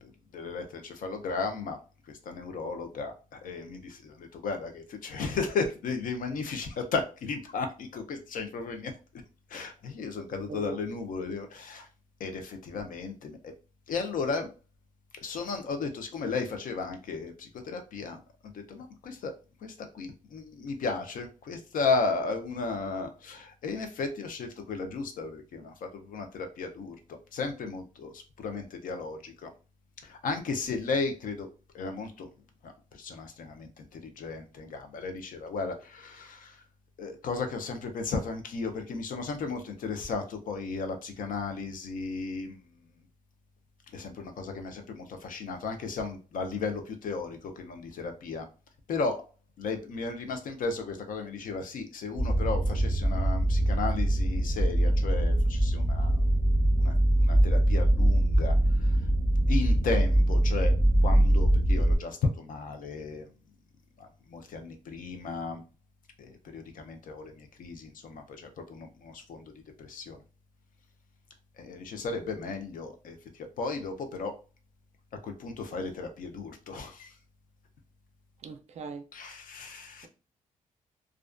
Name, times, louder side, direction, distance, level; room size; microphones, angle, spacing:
voice 1, 0.0-1.8 2.1-8.9 9.5-11.9 12.2-13.5 13.9-14.5 15.2-18.2 18.5-19.3 19.6-29.5 30.0-31.5 31.7-32.3 32.6-36.6 37.0-42.8 43.9-48.5 48.9-49.2 49.6-56.2 56.8-59.0 59.5-60.7 61.0-63.3 64.0-65.6 66.2-69.4 69.8-70.2 71.6-74.3 75.2-77.2 79.1-80.1, left 4 dB, 70° left, 0.5 m, -35 dB
sound 1, 52.2-62.0, right 1 dB, 20° left, 0.8 m, -23 dB
voice 2, 78.4-79.0, right 5 dB, 50° right, 0.4 m, -40 dB
2.3 x 2.2 x 2.4 m
cardioid pair, 135°, 15 cm